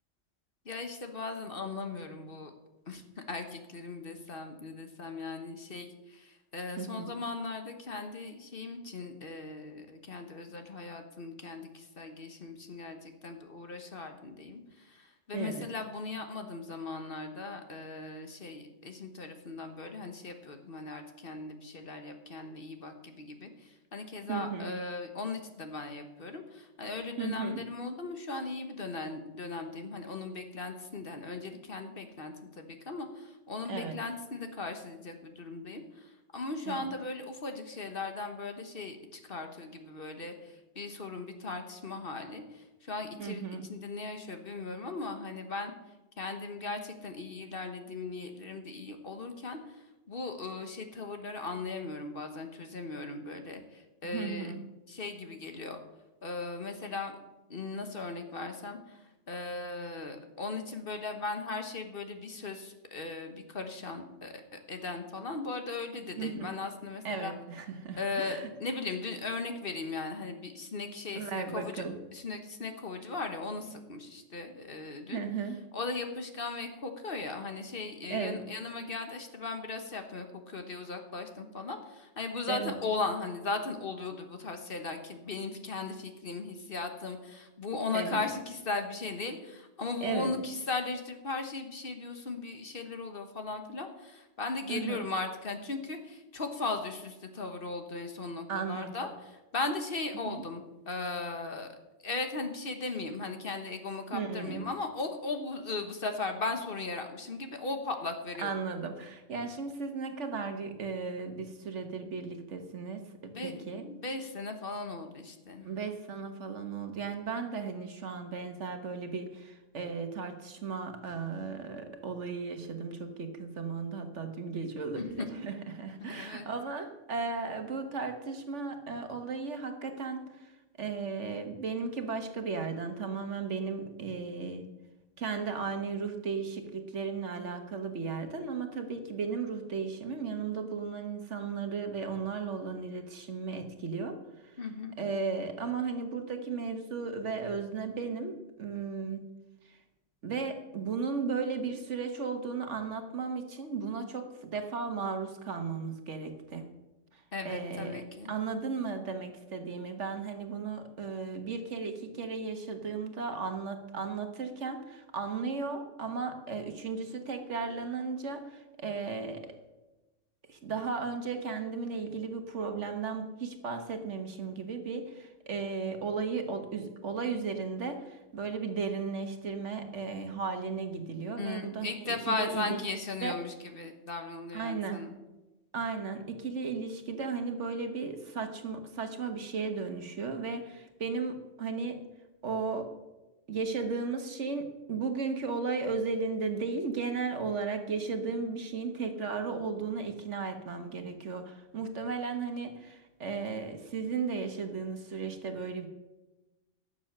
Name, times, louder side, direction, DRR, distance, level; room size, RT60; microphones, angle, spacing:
voice 1, 0.6-2.5 2.9-3.0 3.3-23.5 23.9-40.3 40.7-45.7 46.2-49.6 50.1-54.5 54.9-55.8 56.2-57.2 57.5-59.0 59.3-67.3 68.0-71.8 72.1-75.2 75.7-99.1 99.5-100.6 100.9-101.7 102.0-108.5 113.2-115.7 125.0-125.5 126.0-126.5 144.6-145.0 157.3-158.3 181.4-185.1, left 3 dB, 50° left, 6 dB, 1.3 m, -38 dB
voice 2, 6.8-7.1 15.3-15.7 24.3-24.7 27.2-27.6 33.7-34.0 36.6-36.8 43.2-43.7 54.1-54.6 66.2-66.5 67.0-68.5 71.1-72.0 75.1-75.6 78.1-78.4 82.5-82.8 87.9-88.2 90.0-90.3 94.7-95.1 98.5-99.1 100.2-100.4 104.1-104.7 108.4-113.8 115.6-130.5 130.8-134.6 135.2-144.2 144.4-144.6 145.0-149.3 149.6-149.8 150.2-156.7 157.1-169.5 170.5-182.8 183.2-183.4 184.5-185.0 185.7-192.0 192.4-192.9 193.5-205.9, right 5 dB, 70° right, 6 dB, 1.6 m, -35 dB
12.0 x 7.3 x 6.5 m, 1.0 s
omnidirectional pair, 1.3 m